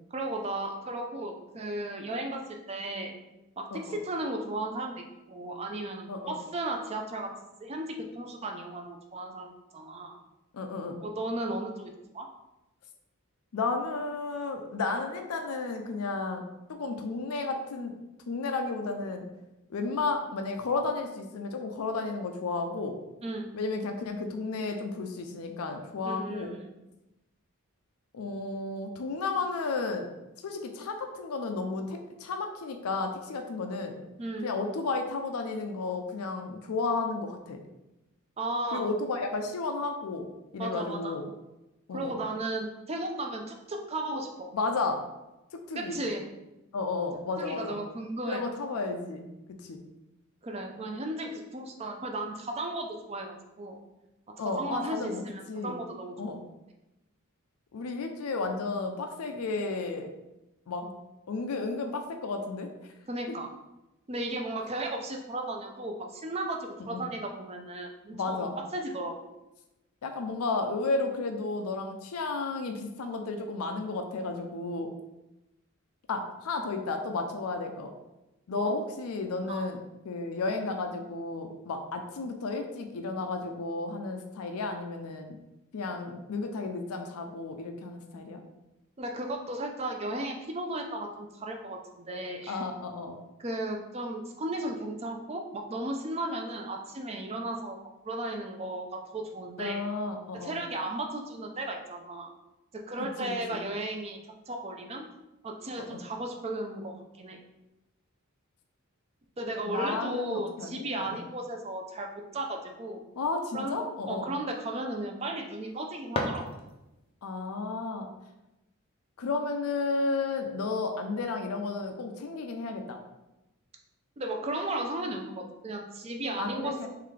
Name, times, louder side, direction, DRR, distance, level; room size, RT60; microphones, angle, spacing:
voice 1, 0.1-3.1 3.6-7.3 7.6-7.9 8.1-10.1 11.0-12.3 23.2-23.5 26.0-26.7 34.2-34.5 38.4-38.9 40.6-41.1 41.9-44.5 45.7-46.3 47.4-48.4 50.4-53.8 54.4-56.1 63.1-63.5 64.1-69.3 78.5-78.7 79.5-79.6 89.0-92.6 93.4-97.8 98.0-99.8 100.4-102.3 102.9-104.2 104.5-105.1 105.4-107.4 109.4-112.1 112.3-113.0 113.5-113.8 114.1-116.4 124.2-126.9, right 1 dB, 30° right, 2 dB, 0.5 m, -35 dB
voice 2, 10.5-11.0 13.5-16.4 16.7-17.9 18.3-19.3 19.7-23.0 23.5-26.5 28.1-30.1 30.4-34.0 34.4-37.6 38.7-40.3 40.5-41.3 41.9-42.2 44.5-45.0 45.7-46.0 46.7-47.8 48.3-49.2 49.6-49.8 54.4-55.2 55.5-55.8 56.2-56.4 57.7-60.1 60.7-60.9 61.3-62.7 66.9-67.1 68.1-68.5 70.0-74.9 76.1-77.9 78.5-79.8 80.0-85.4 85.7-88.4 92.5-93.2 99.6-100.6 103.2-103.6 105.8-106.0 109.7-111.2 113.2-114.3 117.2-118.1 119.2-123.0 126.4-126.9, left 3 dB, 85° left, 5 dB, 0.4 m, -33 dB
sound 1, 115.6-117.1, left 2 dB, 25° left, 0.4 m, -35 dB
3.8 x 3.2 x 3.2 m, 0.97 s
head